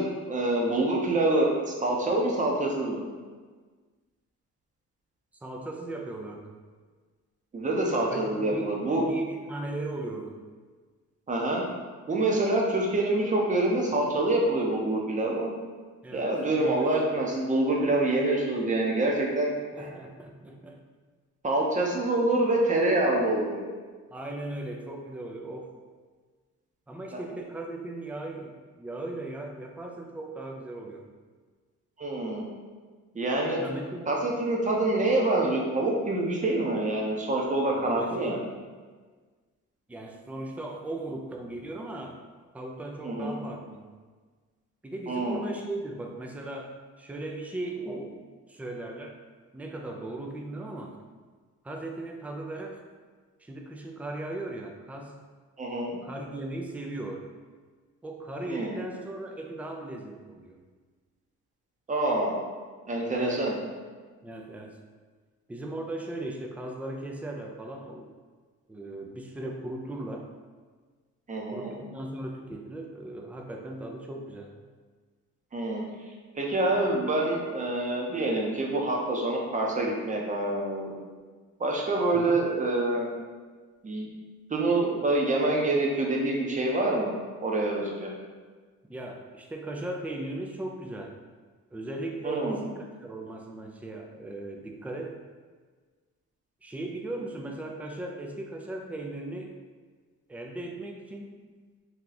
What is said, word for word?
Ee, bulgur pilavı salçalı mı salçasız mı? Salçasız yapıyorlardı. Bizde de salçalı yapıyorlar. Bu İyi taneleri oluyordu. Aha. Bu mesela Türkiye'nin birçok yerinde salçalı yapılıyor bulgur pilavı. Evet. Ya diyorum Allah aşkına siz bulgur pilavı yemiyorsunuz yani gerçekten salçasız olur ve tereyağlı olur. Aynen öyle. Çok güzel oluyor. Of. Ama işte tek gazetenin yağı, yağıyla ya, yaparsa çok daha güzel oluyor. Hmm. Yani Yani mesela kasetinin tadı neye benziyor? Tavuk gibi bir şey mi yani? Sonuçta o da kanatlı ya. yani sonuçta o gruptan geliyor ama tavuktan Hı çok hı. daha farklı. Bir de bizim orada Hmm. şeydir bak mesela şöyle bir şey söylerler. Ne kadar doğru bilmiyorum ama kaz etine tadı veren şimdi kışın kar yağıyor ya kaz Hı hı. kar yemeyi seviyor. O karı Hmm. yedikten sonra eti daha bir lezzetli oluyor. Aa, Evet. enteresan. Evet, evet. Bizim orada şöyle işte kazları keserler falan. O, e, bir süre kuruturlar. Hı hı. Kuruttuktan sonra tüketilir. E, hakikaten tadı çok güzel. Hmm. Peki abi ben e, diyelim ki bu hafta sonu Kars'a gitmeye karar verdim. Başka Hı böyle hı. e, şunu da yemen gerekiyor dediğim bir şey var mı oraya özgü? Ya işte kaşar peynirimiz çok güzel. Özellikle Hmm. eski kaşar olmasından şeye e, dikkat et. Şeyi biliyor musun? Mesela kaşar eski kaşar peynirini elde etmek için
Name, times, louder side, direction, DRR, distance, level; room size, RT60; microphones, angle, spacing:
voice 1, 0.0-3.0 7.5-9.0 11.3-11.6 12.1-15.5 16.1-20.0 21.4-23.7 32.0-32.4 33.1-33.6 34.1-38.4 43.0-43.4 45.1-45.5 55.6-56.0 58.5-58.8 61.9-62.4 62.9-63.5 71.3-71.8 75.5-75.8 76.4-80.9 81.6-83.1 83.8-84.1 84.5-87.1 87.4-88.1 92.2-92.6, right 2 dB, 25° right, -1 dB, 0.7 m, -26 dB
voice 2, 5.4-6.5 8.0-10.5 16.0-17.0 19.7-20.8 24.1-25.7 26.9-31.1 33.6-34.1 37.7-38.5 39.9-42.2 42.5-43.9 44.8-48.2 48.5-49.2 49.5-51.0 51.6-52.8 53.4-55.2 56.0-57.3 58.0-60.6 63.1-63.4 64.2-64.8 65.5-68.1 68.7-70.3 71.5-74.5 82.1-82.4 88.9-91.2 91.7-95.2 96.6-99.6 100.3-101.4, right 2 dB, 5° right, 1 dB, 0.3 m, -37 dB
2.8 x 2.3 x 3.9 m, 1.5 s
cardioid pair, 90°, 30 cm